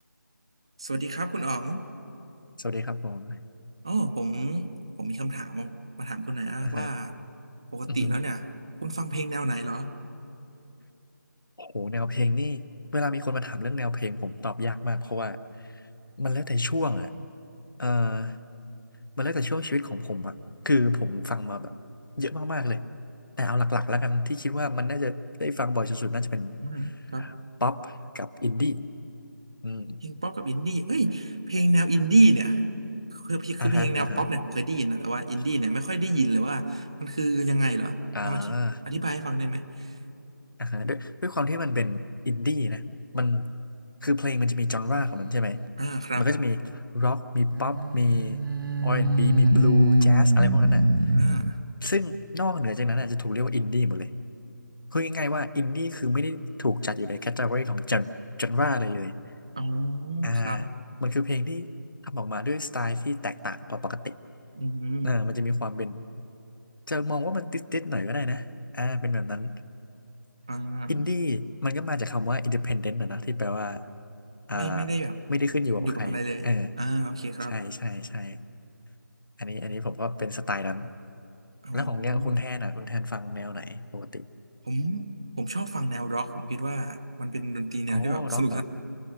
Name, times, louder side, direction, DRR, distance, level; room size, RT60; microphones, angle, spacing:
voice 1, 0.8-1.8 3.8-4.7 5.0-7.1 7.7-8.5 8.8-10.0 26.6-27.3 30.0-32.6 33.1-38.6 38.9-39.9 45.8-46.3 51.1-51.6 59.6-60.8 64.6-65.2 70.5-71.1 74.5-75.2 75.8-76.5 76.8-77.6 81.6-82.4 84.7-88.6, right 2 dB, 15° right, 8 dB, 0.5 m, -28 dB
voice 2, 2.6-3.5 6.6-7.0 7.9-8.2 11.6-12.7 12.9-15.4 16.2-17.1 17.8-18.4 19.2-20.4 20.6-21.7 22.2-22.9 23.4-27.3 27.6-28.9 29.6-30.0 33.6-34.3 38.1-38.8 40.6-42.9 43.1-43.5 44.0-45.7 46.2-48.5 48.8-50.9 51.8-54.1 54.9-58.1 58.4-59.2 60.2-60.7 61.0-61.7 62.0-64.2 65.0-66.0 66.9-68.5 68.7-69.6 70.9-73.9 74.5-74.9 75.3-76.8 77.5-78.4 79.4-80.9 81.7-84.3 87.9-88.6, left 2 dB, 85° left, 11 dB, 1.2 m, -28 dB
sound 1, 44.9-45.2 47.5-51.5, right 1 dB, 90° right, 0.8 m, -22 dB
28.5 x 20.5 x 6.7 m, 2.8 s
figure-of-eight pair, 175°, 11 cm